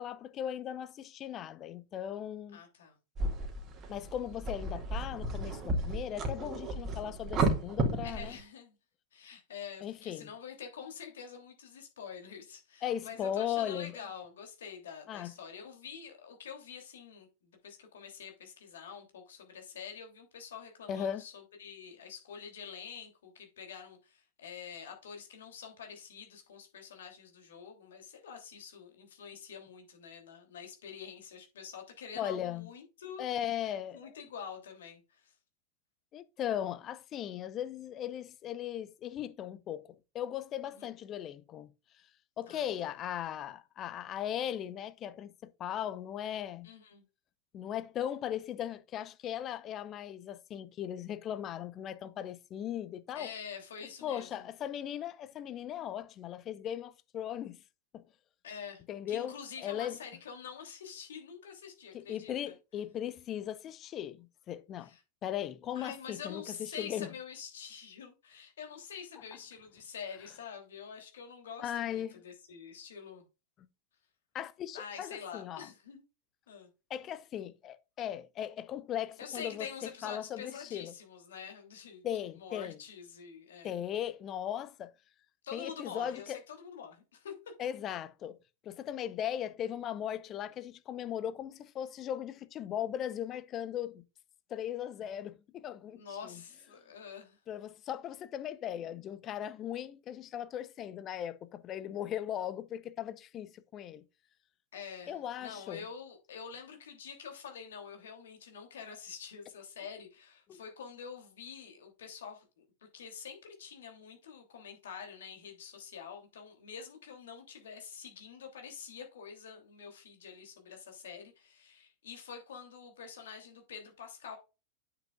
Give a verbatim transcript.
falar porque eu ainda não assisti nada, então... Ah, tá. Mas como você ainda tá no começo da primeira, é até bom a gente não falar sobre a segunda pra, é. né? É, Enfim. Senão vai ter com certeza muitos spoilers. É spoiler. Mas eu tô achando legal, gostei da, ah. da história. Eu vi, o que eu vi, assim, depois que eu comecei a pesquisar um pouco sobre a série, eu vi um pessoal reclamando uhum. sobre a escolha de elenco, que pegaram é, atores que não são parecidos com os personagens do jogo, mas sei lá se isso influencia muito, né, na, na experiência. Acho que o pessoal tá querendo Olha, algo muito, é... muito igual também. Então, assim, às vezes eles, eles irritam um pouco. Eu gostei bastante do elenco. Ok, a, a, a Ellie, né, que é a principal, não é, uhum. não é tão parecida, que acho que ela é a mais, assim, que eles reclamaram, que não é tão parecida e tal. É, foi isso Poxa, mesmo. essa menina, essa menina é ótima, ela fez Game of Thrones. É, entendeu? Que, inclusive ela é uma é... série que eu não assisti, nunca assisti, e, pre, e precisa assistir. Não. Peraí, como Ai, assim? Mas eu não nunca sei se é meu estilo. Eu não sei se é meu estilo de série, sabe? Eu acho que eu não gosto Ai. muito desse estilo. Assiste, Ai, faz assim, lá. ó. É que assim, é, é, é complexo eu quando você fala sobre estilo. Né? De tem, mortes tem. E, é. tem. Nossa, todo tem episódio morre. que... Eu sei que todo mundo morre. Exato. Pra você ter uma ideia, teve uma morte lá que a gente comemorou como se fosse jogo de futebol, o Brasil marcando três a zero em algum Nossa. time. Pra você, só para você ter uma ideia de um cara ruim que a gente estava torcendo na época para ele morrer logo porque estava difícil com ele. É, eu acho. Não, eu, eu lembro que o dia que eu falei, não, eu realmente não quero assistir essa série, foi quando eu vi o pessoal, porque sempre tinha muito comentário, né, em rede social, então mesmo que eu não estivesse seguindo, aparecia coisa no meu feed ali sobre essa série. E foi quando o personagem do Pedro Pascal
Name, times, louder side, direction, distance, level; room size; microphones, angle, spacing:
voice 1, 0.0-2.6 3.9-8.4 9.8-10.3 12.8-13.9 15.1-15.3 20.9-21.2 32.1-32.7 33.2-34.0 36.1-41.7 42.4-46.7 47.5-53.3 54.0-57.6 57.9-58.0 58.9-59.3 59.6-60.0 61.9-64.9 65.2-67.1 71.6-72.2 74.3-75.7 76.9-79.7 80.0-80.9 82.0-82.8 83.6-84.9 85.5-86.4 87.6-88.4 88.6-94.0 94.5-96.4 97.5-104.0 105.1-105.8 110.5-110.6, left 10 dB, 30° left, 0.8 m, -38 dB
voice 2, 2.5-3.0 8.0-8.7 9.1-33.2 33.5-35.3 40.7-40.9 42.5-42.7 46.6-47.0 53.1-54.5 58.4-58.8 59.1-62.5 64.8-65.0 65.7-73.3 74.7-76.0 76.5-76.7 79.2-82.1 82.4-83.7 85.4-87.3 95.8-97.4 104.7-112.6 112.9-124.4, left 7 dB, 60° left, 3.0 m, -46 dB
sound 1, 3.2-8.4, right 2 dB, 25° right, 2.0 m, -33 dB
9.1 x 7.8 x 2.4 m
figure-of-eight pair, 90°, 0 cm